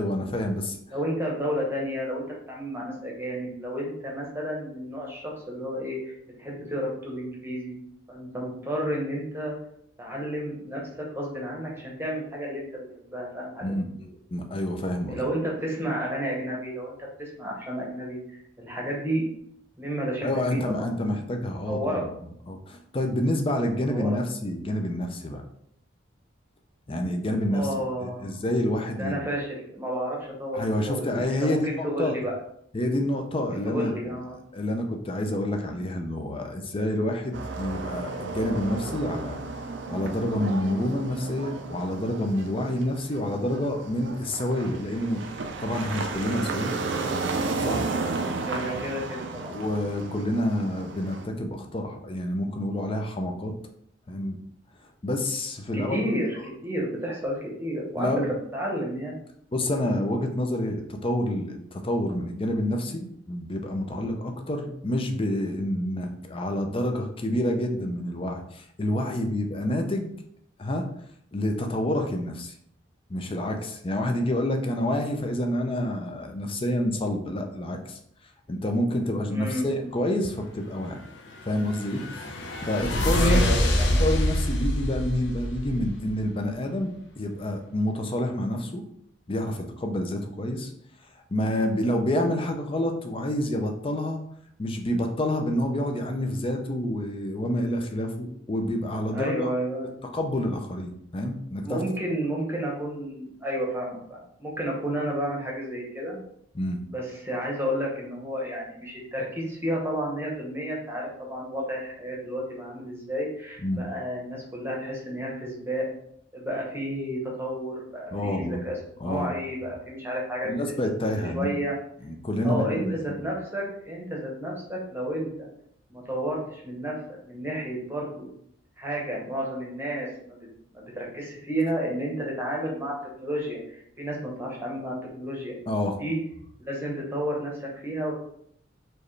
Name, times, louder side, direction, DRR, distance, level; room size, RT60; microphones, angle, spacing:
voice 1, 0.0-0.8 13.6-15.2 20.2-25.4 26.9-27.7 28.0-29.2 30.5-32.2 32.7-33.9 34.5-39.4 39.9-45.2 45.6-46.7 47.6-47.9 49.5-53.5 54.1-54.4 55.0-56.0 58.0-58.3 59.5-70.1 70.6-70.9 71.3-72.5 73.1-78.0 78.5-81.0 81.4-82.3 82.6-83.4 84.0-88.8 89.3-90.7 91.3-94.2 94.6-99.5 100.1-101.8 106.5-106.8 113.6-113.8 118.1-118.7 119.0-119.3 120.4-121.6 122.0-122.8 123.2-123.3 135.7-135.9, left 1 dB, 25° left, 4 dB, 0.5 m, -28 dB
voice 2, 0.9-7.7 8.1-9.5 10.0-13.8 15.1-19.2 19.8-20.9 21.6-22.0 23.9-24.2 27.5-28.5 29.0-32.4 33.7-34.4 48.4-49.5 55.7-58.3 58.5-59.2 63.9-64.0 79.3-79.7 83.2-84.1 99.1-100.0 101.6-106.2 106.8-115.8 116.3-121.7 122.4-125.5 125.9-127.0 127.2-128.3 128.8-130.4 130.7-135.5 136.0-136.2 136.6-138.1, equal, 10° right, -2 dB, 1.0 m, -31 dB
sound 1, 37.3-51.3, right 3 dB, 60° right, 0.5 m, -33 dB
sound 2, 81.2-86.2, left 1 dB, 60° left, 0.7 m, -25 dB
4.5 x 3.1 x 3.2 m, 0.70 s
head